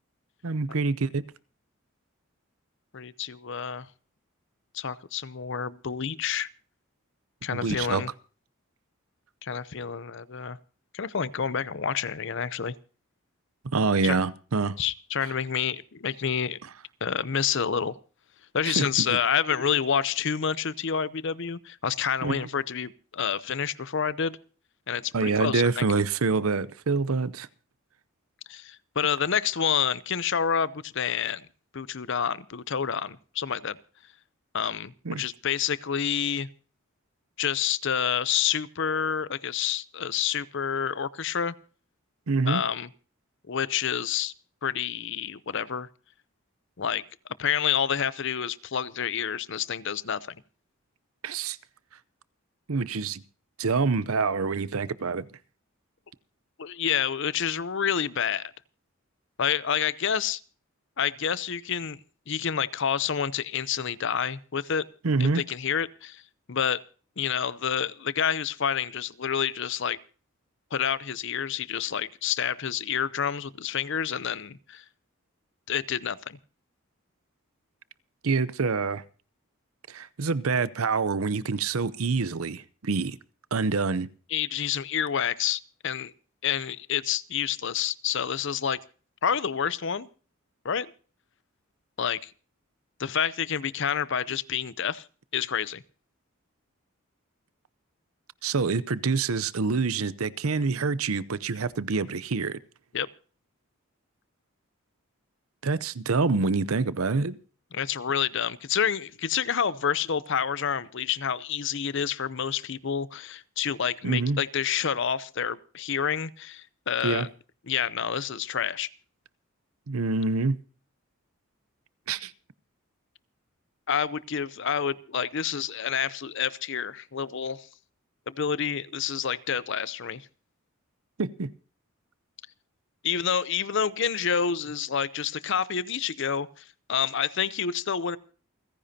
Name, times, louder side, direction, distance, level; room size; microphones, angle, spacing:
voice 1, 0.4-1.2 7.5-8.0 13.6-14.7 18.7-19.2 22.2-22.5 25.1-27.5 35.0-35.2 42.3-42.6 51.2-51.6 52.7-53.2 53.6-55.2 65.0-65.4 78.2-79.0 79.9-83.2 83.5-84.1 98.4-102.6 105.6-107.4 114.0-114.4 117.0-117.3 119.9-120.6 122.1-122.3 131.2-131.5, right 4 dB, 90° right, 0.7 m, -26 dB
voice 2, 2.9-3.9 4.7-6.5 7.4-8.1 9.4-10.6 10.9-12.7 14.0-14.2 14.8-16.6 17.0-17.9 18.5-24.4 24.9-25.9 28.5-31.5 31.7-33.8 34.5-36.5 37.4-41.5 42.5-42.9 43.5-44.3 44.6-45.9 46.8-47.0 47.4-50.2 56.6-58.5 59.4-60.4 61.0-62.0 62.3-64.9 65.2-66.2 66.5-66.8 67.2-70.0 70.7-74.8 75.7-76.4 84.3-86.1 86.4-88.8 89.2-90.1 90.6-90.9 92.0-92.3 93.0-95.0 95.3-95.8 102.9-103.1 107.7-117.3 117.7-118.9 123.9-127.7 128.3-130.2 133.0-138.2, left 7 dB, 60° left, 0.7 m, -28 dB
28.5 x 10.5 x 2.8 m
head